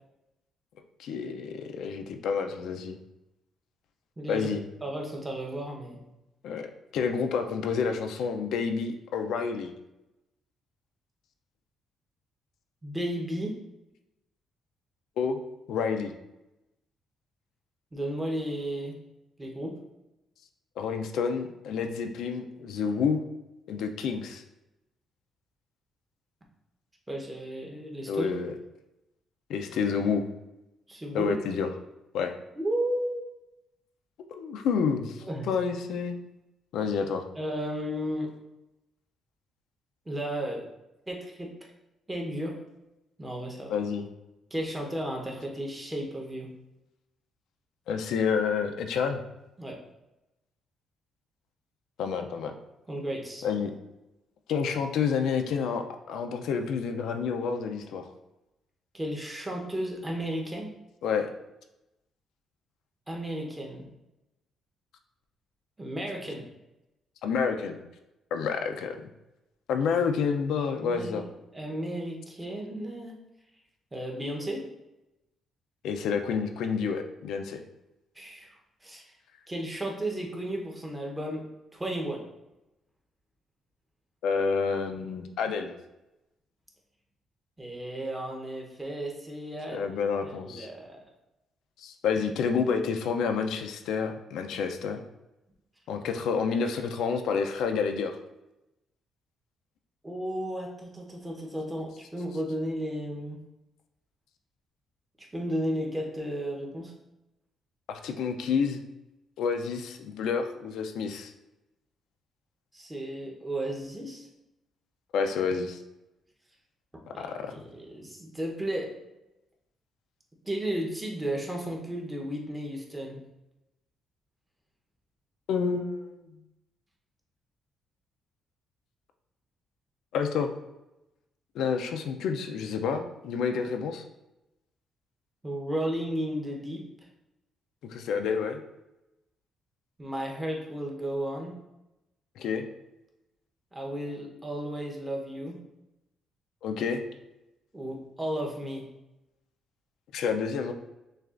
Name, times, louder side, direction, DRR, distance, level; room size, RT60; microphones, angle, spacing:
voice 1, 1.0-3.0 4.3-4.6 6.4-9.7 15.2-15.4 15.7-16.1 20.8-23.2 23.7-24.4 28.1-28.5 29.5-30.2 31.1-31.7 32.1-32.3 34.3-36.2 36.7-37.2 43.7-44.0 47.9-49.2 52.0-52.6 53.4-53.8 54.5-58.1 61.0-61.3 67.2-67.8 68.3-69.0 69.7-71.2 75.8-77.6 84.2-85.7 89.7-90.7 91.8-95.0 95.9-98.2 107.9-108.8 109.4-111.3 115.1-115.8 117.1-117.5 125.5-126.4 130.1-130.5 131.5-134.0 137.8-138.6 142.4-142.7 146.6-147.0 150.1-150.7, left 6 dB, 80° left, 5 dB, 0.4 m, -29 dB
voice 2, 4.2-4.5 4.8-6.0 12.8-13.6 17.9-19.0 19.4-19.7 27.1-28.4 30.9-31.3 32.6-33.2 35.2-35.5 37.4-38.3 40.1-40.7 41.1-41.5 42.1-42.6 43.2-43.7 44.5-46.5 49.6-49.8 52.9-53.4 58.9-60.7 63.1-63.9 65.8-66.4 70.6-73.1 73.9-74.6 78.1-78.5 78.8-79.0 79.5-81.4 81.7-82.2 87.6-89.8 90.2-91.0 100.0-103.4 105.2-106.9 112.7-114.3 117.1-118.9 120.4-123.2 135.4-136.8 140.0-141.6 143.7-145.6 147.7-148.8, right 1 dB, 15° right, 0 dB, 0.8 m, -34 dB
6.5 x 2.4 x 2.4 m, 0.94 s
cardioid pair, 130°, 0 cm